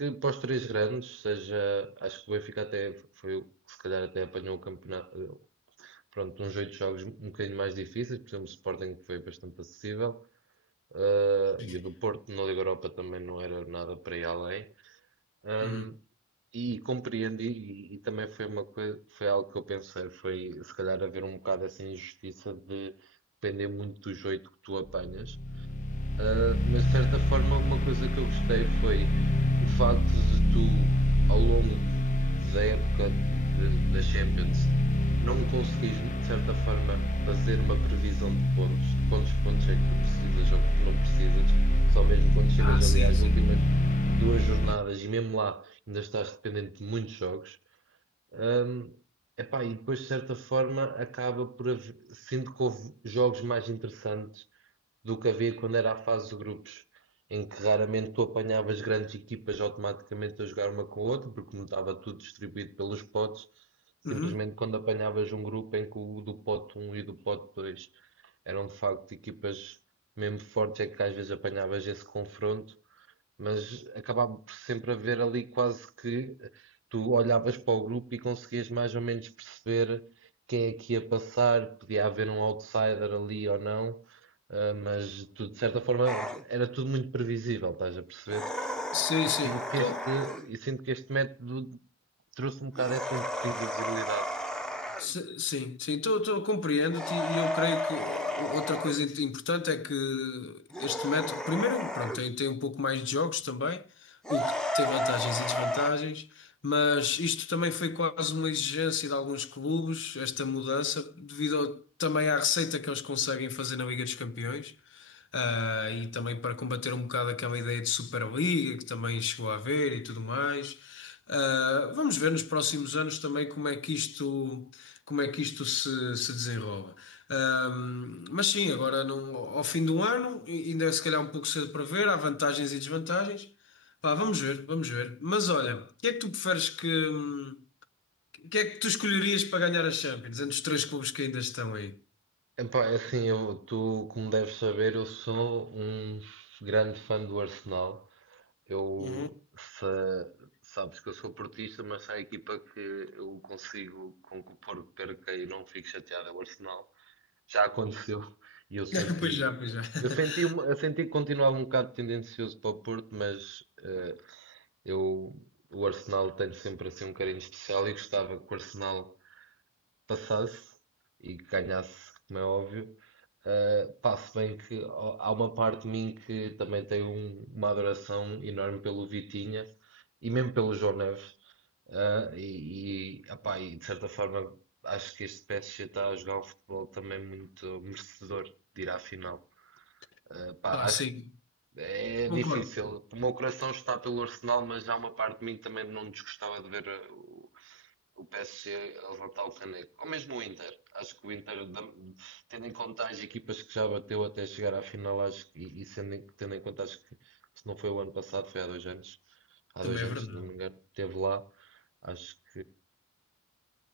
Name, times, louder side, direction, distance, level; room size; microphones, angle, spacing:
voice 1, 0.0-5.4 5.8-10.2 10.9-14.7 15.4-16.0 16.5-22.9 23.4-25.4 26.2-29.3 29.6-30.9 31.3-32.0 32.4-33.2 33.5-34.7 35.2-41.5 41.9-43.7 44.1-47.6 48.3-49.0 49.4-54.4 55.0-56.8 57.3-63.5 64.1-67.9 68.5-69.8 70.2-72.8 73.4-76.5 76.9-80.1 80.5-84.2 84.5-88.7 89.4-91.8 92.4-94.6 142.6-148.0 148.7-156.8 157.5-159.4 160.0-164.6 164.9-165.4 165.7-169.4 170.1-170.6 171.2-172.9 173.4-179.7 179.9-181.3 181.9-184.5 184.8-189.4 190.3-191.0 191.7-197.8 198.2-207.0 207.7-209.2 209.8-211.4 212.0-212.6, right 4 dB, 80° right, 0.7 m, -32 dB
sound 1, 24.9-44.7, equal, 40° left, 1.0 m, -25 dB
voice 2, 42.6-43.3 64.0-64.4 88.9-90.0 95.0-133.5 134.0-137.6 138.5-142.0 149.0-149.3 158.9-160.5 190.7-191.2 192.3-192.7 209.8-210.4, left 4 dB, 70° left, 1.0 m, -30 dB
sound 2, 86.1-86.4 88.3-90.5 92.8-95.1 96.9-99.0 100.7-102.3 104.2-105.9, left 1 dB, 5° left, 1.2 m, -33 dB
17.0 x 7.0 x 8.5 m
head